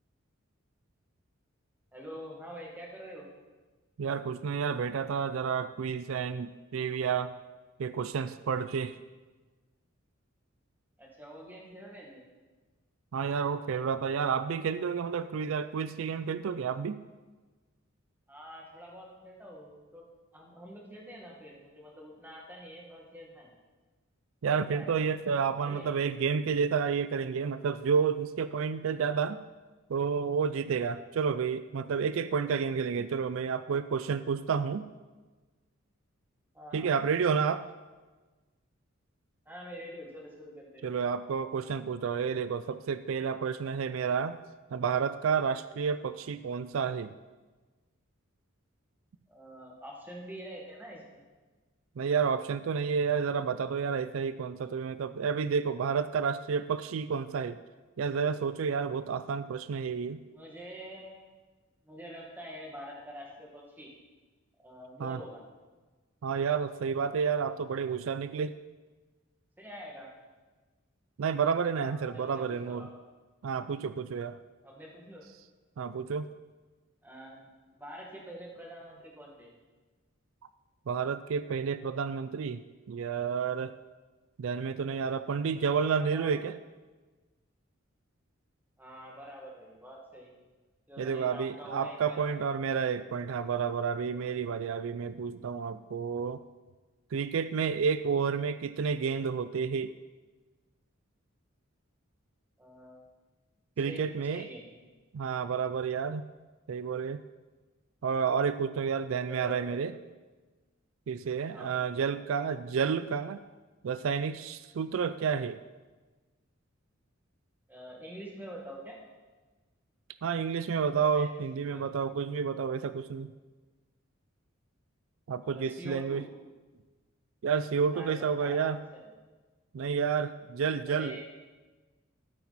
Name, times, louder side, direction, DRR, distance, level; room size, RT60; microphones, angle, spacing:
voice 1, 1.9-3.3 11.0-12.2 18.3-20.0 20.3-23.5 24.6-25.0 25.6-26.0 36.5-37.0 39.5-40.8 49.3-51.2 60.3-61.4 61.8-63.9 64.6-65.4 69.6-70.1 71.8-73.0 74.6-75.2 77.0-77.5 77.7-79.5 85.6-86.3 88.8-90.3 90.9-92.5 102.6-103.0 103.9-104.7 109.3-109.9 111.5-112.1 117.7-119.0 120.9-121.4 121.7-121.8 125.4-126.2 127.9-129.1 130.9-131.2, equal, 10° right, -2 dB, 1.9 m, -46 dB
voice 2, 4.0-7.3 7.8-9.0 13.1-17.0 24.4-29.4 29.9-34.9 36.7-37.7 40.8-44.4 44.7-47.1 52.0-57.6 58.0-60.2 65.0-65.2 66.2-68.5 71.2-72.9 73.4-74.4 75.8-76.3 80.9-82.6 82.9-83.7 84.4-86.5 91.0-96.4 97.1-99.9 103.8-104.5 105.1-106.2 106.7-107.2 108.0-109.9 111.1-113.4 113.8-115.6 120.2-123.3 125.3-126.2 127.4-128.8 129.7-131.2, right 6 dB, 75° right, 13 dB, 0.4 m, -30 dB
13.5 x 8.7 x 4.2 m, 1.3 s
head